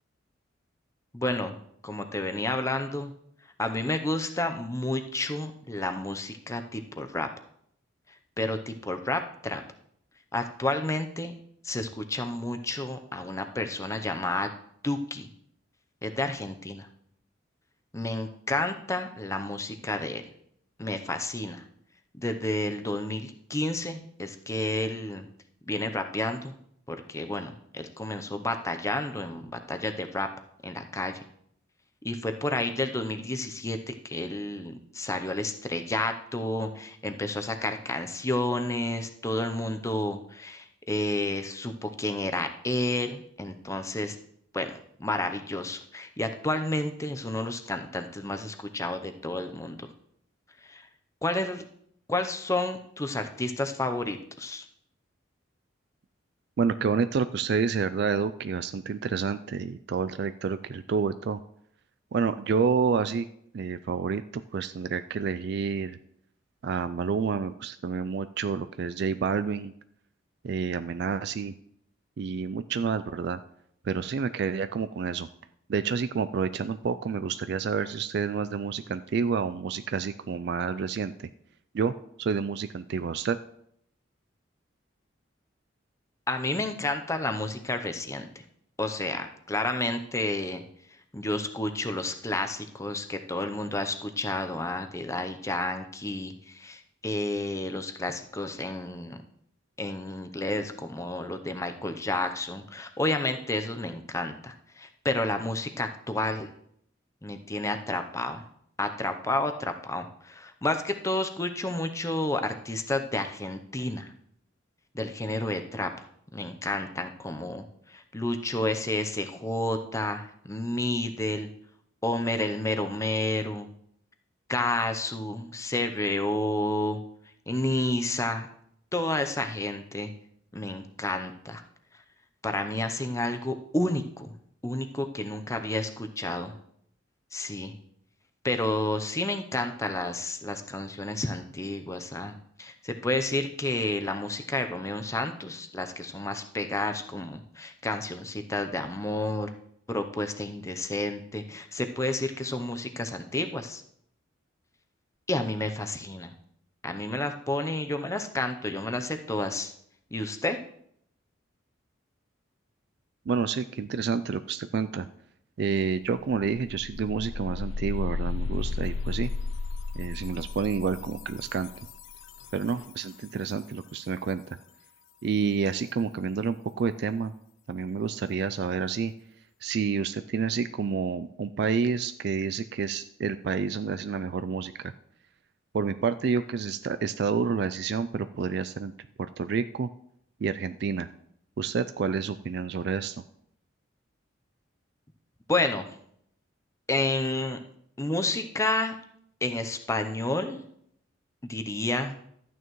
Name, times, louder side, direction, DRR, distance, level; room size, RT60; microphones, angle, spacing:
voice 1, 1.1-1.6 1.8-3.1 3.6-7.3 8.4-9.6 10.3-11.3 11.6-14.5 14.8-15.3 16.0-16.9 17.9-20.2 20.8-21.6 22.1-25.3 25.6-26.5 26.9-30.3 30.6-31.2 32.0-44.2 44.5-49.9 50.6-50.9 51.2-51.6 52.1-54.6 86.3-88.3 88.8-90.6 91.1-99.2 99.8-106.5 107.2-108.4 108.8-114.1 114.9-116.1 116.3-121.5 122.0-123.7 124.5-127.0 127.5-128.5 128.9-130.1 130.5-131.6 132.4-134.3 134.6-136.5 137.3-137.7 138.4-149.5 149.9-153.8 155.3-156.3 156.8-159.7 160.1-160.6 195.5-195.8 196.9-197.6 198.0-199.0 199.4-200.6 201.4-202.2, left 2 dB, 15° left, 7 dB, 0.6 m, -30 dB
voice 2, 56.6-61.4 62.1-63.3 63.5-66.0 66.6-69.7 70.4-71.5 72.2-73.4 73.8-75.3 75.7-81.3 81.7-81.9 82.2-83.4 163.3-165.1 165.6-169.3 169.9-171.7 172.5-174.4 175.2-177.3 177.7-179.1 179.6-184.7 185.7-188.9 189.4-189.9 190.4-191.1 191.6-193.2, right 5 dB, 55° right, 12 dB, 0.3 m, -29 dB
tech fx, 165.8-165.9 166.2-173.0, left 3 dB, 75° left, 0.5 m, -33 dB
13.0 x 9.2 x 3.1 m, 0.71 s
head